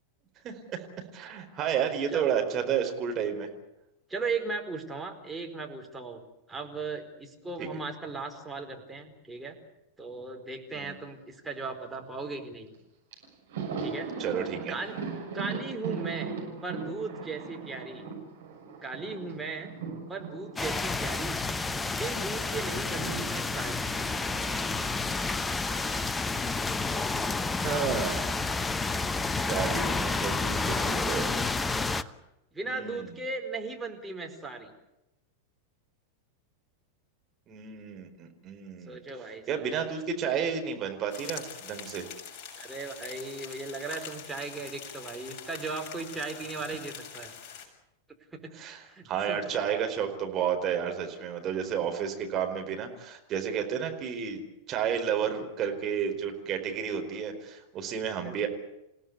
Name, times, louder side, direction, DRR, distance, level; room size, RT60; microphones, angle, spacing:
voice 1, 0.4-0.8 1.1-3.5 7.6-7.7 10.7-10.9 14.2-14.7 26.2-26.3 27.6-28.3 29.5-31.5 32.6-33.1 37.5-39.0 39.5-42.1 48.5-54.4 54.7-58.5, right 7 dB, 30° right, 4 dB, 4.6 m, -31 dB
voice 2, 4.1-6.2 6.5-9.5 10.0-12.7 13.8-14.1 14.7-14.9 15.3-16.3 16.6-18.0 18.8-19.7 20.1-21.4 22.0-23.9 29.4-29.9 32.0-32.2 32.5-34.7 38.9-39.9 42.6-47.3 48.3-48.5 48.9-49.4 58.2-58.5, right 3 dB, 10° right, 3 dB, 4.5 m, -37 dB
Thunder, 12.7-12.8 13.1-21.9 22.2-26.5 26.8-26.9 28.1-28.8, right 5 dB, 60° right, 6.6 m, -40 dB
sound 1, 20.6-32.0, left 3 dB, 15° left, 0.9 m, -30 dB
sound 2, 41.1-47.7, left 8 dB, 40° left, 7.1 m, -44 dB
29.0 x 17.0 x 8.3 m, 0.89 s
figure-of-eight pair, 90°, 0 cm